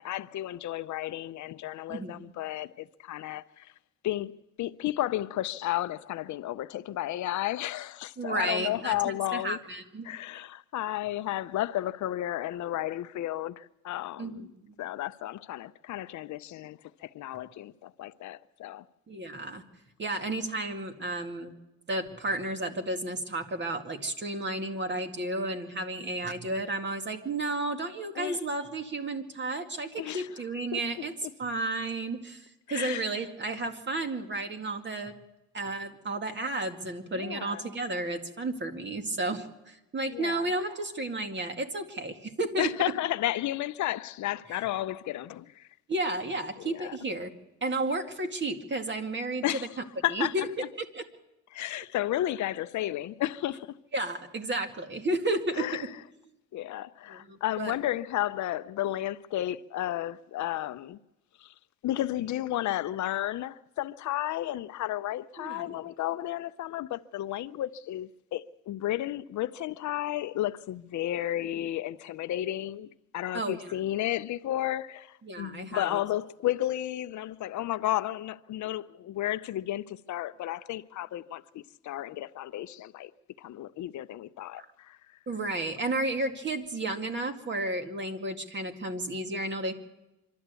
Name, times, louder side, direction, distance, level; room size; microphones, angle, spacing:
voice 1, 0.0-3.7 4.0-4.3 4.6-9.6 10.0-14.5 14.8-18.8 28.2-28.4 30.0-30.3 30.7-30.8 32.7-33.1 37.1-37.6 40.1-40.5 42.6-45.7 46.6-47.0 49.4-50.5 51.5-53.8 55.6-55.8 56.5-61.0 61.4-61.5 61.8-83.1 83.4-85.0, left 14 dB, 70° left, 0.6 m, -33 dB
voice 2, 1.9-2.3 8.2-10.1 14.2-14.7 19.1-19.6 20.0-21.5 21.9-31.1 31.4-35.1 35.5-42.7 45.9-47.3 47.6-49.4 50.1-51.1 53.9-55.8 57.1-57.7 65.4-65.8 73.3-73.6 75.2-76.0 85.3-89.7, right 2 dB, 35° right, 2.2 m, -32 dB
25.5 x 12.5 x 8.2 m
cardioid pair, 90°, 30 cm